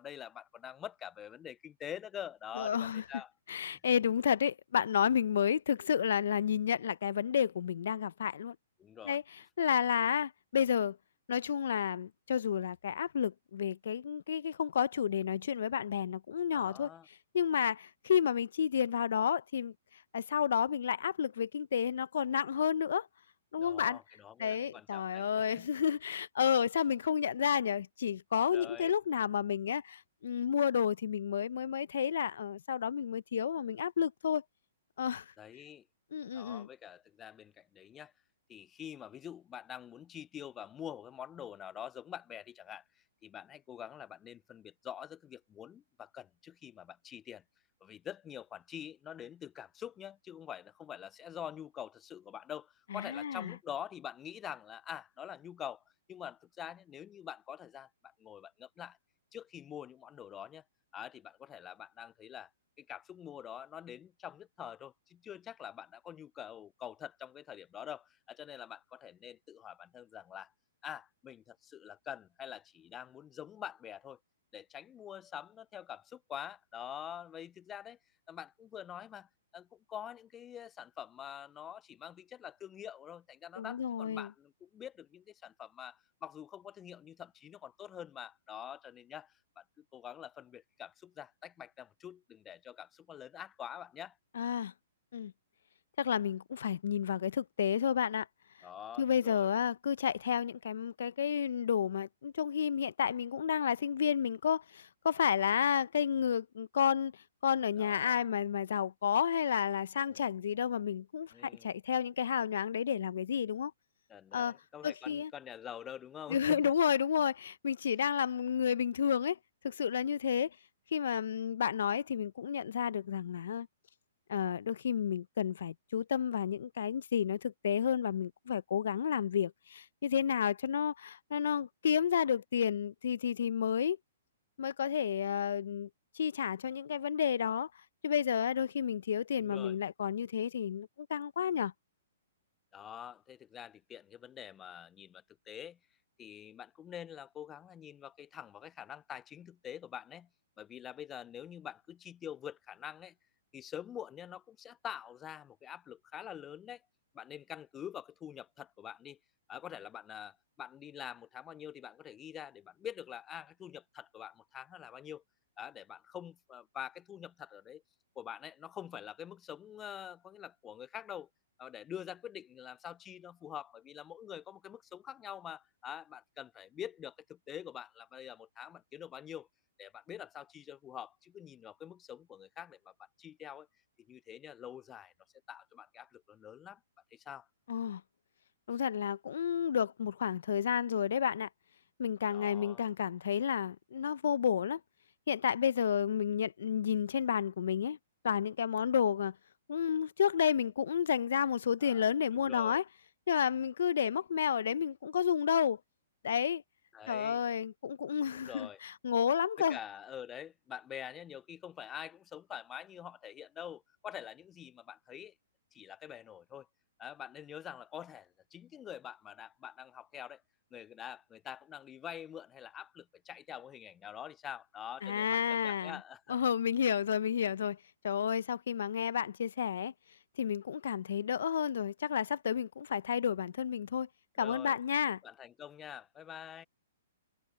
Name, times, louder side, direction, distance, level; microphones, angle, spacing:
voice 1, 0.0-3.3 8.8-9.2 16.5-17.1 23.6-25.7 28.5-28.9 35.4-35.8 36.3-38.1 38.5-42.8 43.2-47.4 47.8-55.8 56.1-59.0 59.3-60.6 60.9-62.5 62.8-70.5 70.8-74.2 74.5-78.0 78.3-94.2 98.6-99.5 107.8-108.3 110.1-110.2 111.3-111.7 114.1-116.6 139.4-139.7 142.7-145.8 146.2-150.3 150.6-153.1 153.5-156.8 157.1-159.2 159.5-165.2 165.6-167.8 168.2-171.3 171.6-179.5 179.8-183.7 184.1-185.1 185.5-186.8 187.1-187.5 192.3-192.8 201.8-202.8 206.9-207.4 208.3-208.8 209.6-215.3 215.7-216.7 217.0-220.4 220.7-226.4 234.4-234.8 235.2-236.6, left 10 dB, 20° left, 0.4 m, -46 dB
voice 2, 2.6-3.0 3.5-8.6 9.0-11.0 11.3-19.7 20.1-23.1 23.5-24.0 24.4-34.4 35.0-35.3 36.1-36.7 52.9-53.5 83.6-84.3 94.3-94.7 95.1-95.3 96.0-98.3 99.0-107.1 107.4-113.7 114.3-114.6 114.8-115.3 116.3-119.4 119.6-120.5 120.9-123.7 124.3-134.0 134.6-135.9 136.1-137.7 138.0-141.7 187.7-188.0 188.7-191.5 192.0-194.8 195.3-198.0 198.2-199.4 199.7-202.8 203.3-205.8 206.2-206.6 207.1-209.8 225.0-226.0 226.3-227.8 228.0-229.9 230.4-234.1 234.4-235.2, left 8 dB, 70° left, 0.7 m, -31 dB
hypercardioid pair, 135°, 0 cm